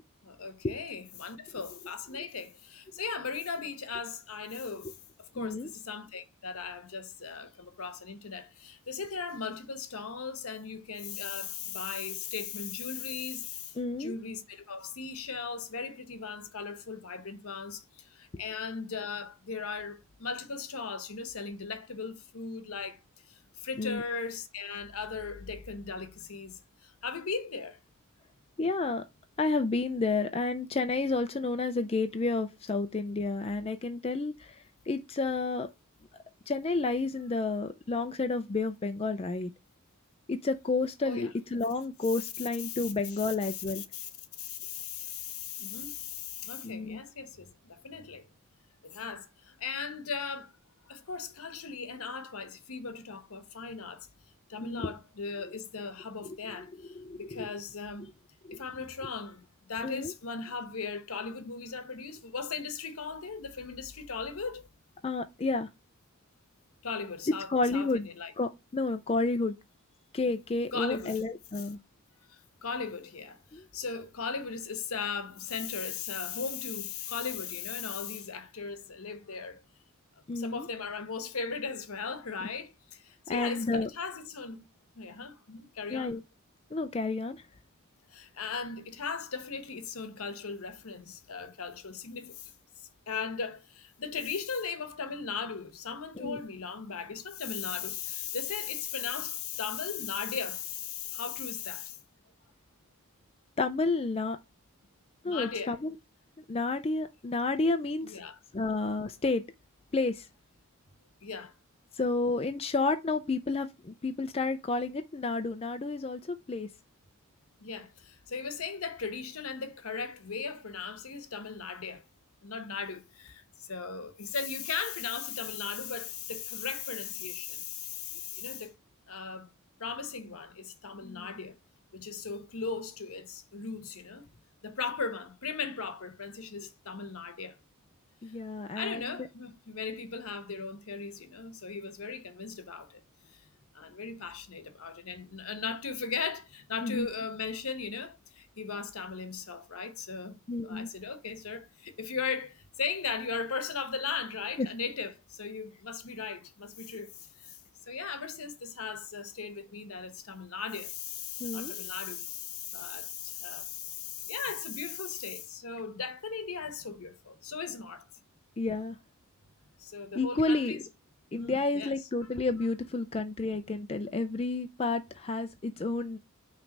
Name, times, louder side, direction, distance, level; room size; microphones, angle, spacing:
voice 1, 0.2-23.0 23.3-27.8 41.0-41.3 42.7-42.9 43.8-44.1 44.4-48.3 48.8-50.5 50.9-54.1 54.5-58.1 58.5-64.7 66.8-68.3 70.7-71.2 72.3-79.6 80.3-84.7 85.0-86.1 88.1-92.5 93.1-102.0 105.2-105.8 108.0-108.4 111.2-111.5 117.6-122.0 122.4-128.7 129.1-129.5 129.8-131.6 131.9-134.3 134.6-137.6 138.2-138.3 138.7-143.0 143.3-143.5 143.7-157.6 157.9-168.1 169.8-170.8 171.3-171.9, left 5 dB, 70° left, 1.0 m, -37 dB
voice 2, 5.4-5.7 13.8-14.1 23.8-24.0 28.6-29.1 29.4-35.7 36.5-39.5 40.3-43.8 46.6-47.0 54.6-54.9 56.2-56.4 57.0-57.5 58.4-58.6 59.8-60.1 65.0-65.7 67.3-68.1 68.4-69.6 70.1-71.8 73.5-73.7 80.3-80.7 83.3-83.9 85.9-86.2 86.7-87.4 96.2-96.4 103.6-104.4 105.2-105.9 106.4-108.2 108.5-109.4 109.9-110.3 111.9-116.7 131.0-131.3 138.2-139.1 146.8-147.1 150.5-150.9 154.6-154.7 161.4-161.9 168.6-169.0 170.2-170.8 171.3-176.2, left 3 dB, 25° left, 0.4 m, -31 dB
5.9 x 3.3 x 5.3 m
head